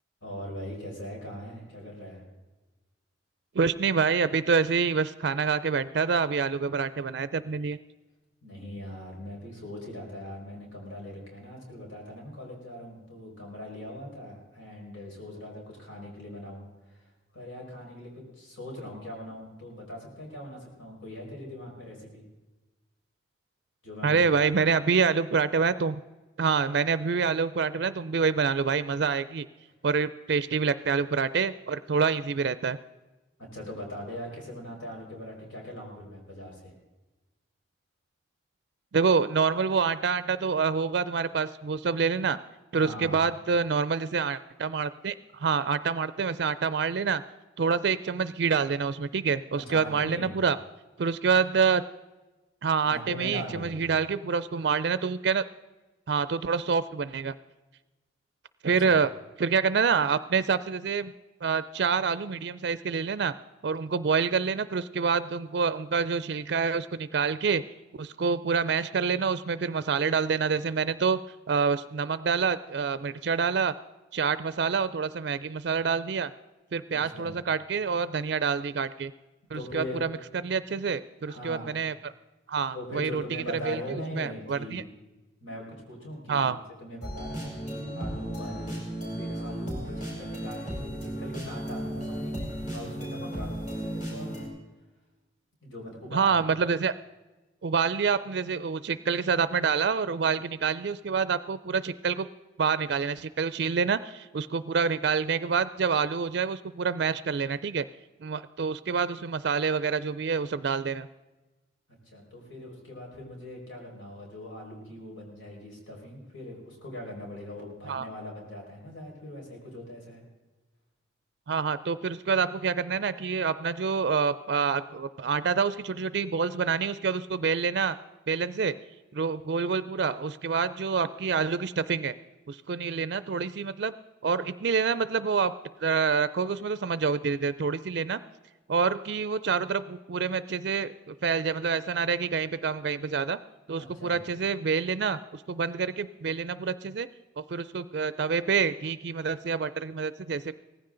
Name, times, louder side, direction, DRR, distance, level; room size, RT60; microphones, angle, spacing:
voice 1, 0.2-2.2 8.4-22.2 23.8-24.3 33.4-36.7 42.7-43.2 49.6-50.3 52.8-53.9 58.8-58.9 76.9-77.3 79.5-80.0 81.3-81.7 82.7-84.9 85.4-86.5 86.8-94.3 95.6-96.5 112.1-120.2 143.8-144.2, left 1 dB, 85° left, -1 dB, 5.2 m, -41 dB
voice 2, 3.5-7.8 24.0-26.0 26.4-29.5 29.8-32.8 38.9-42.4 42.7-47.2 47.6-50.6 51.0-51.8 52.6-55.4 56.1-57.3 58.6-59.1 59.4-61.1 61.4-63.3 63.6-67.6 67.9-71.2 71.5-73.7 74.1-76.3 76.7-79.1 79.5-80.1 80.4-82.1 82.5-84.8 86.3-86.6 96.1-96.9 97.6-102.3 102.6-107.9 108.2-111.1 117.9-118.1 121.5-128.0 128.3-128.7 129.1-132.1 132.5-133.9 134.2-135.5 135.8-138.2 138.7-143.4 143.7-147.1 147.5-150.5, right 5 dB, 60° right, 15 dB, 0.4 m, -27 dB
sound 1, 87.0-94.5, right 1 dB, 40° left, 4.8 m, -35 dB
18.0 x 15.5 x 3.8 m, 1.1 s
head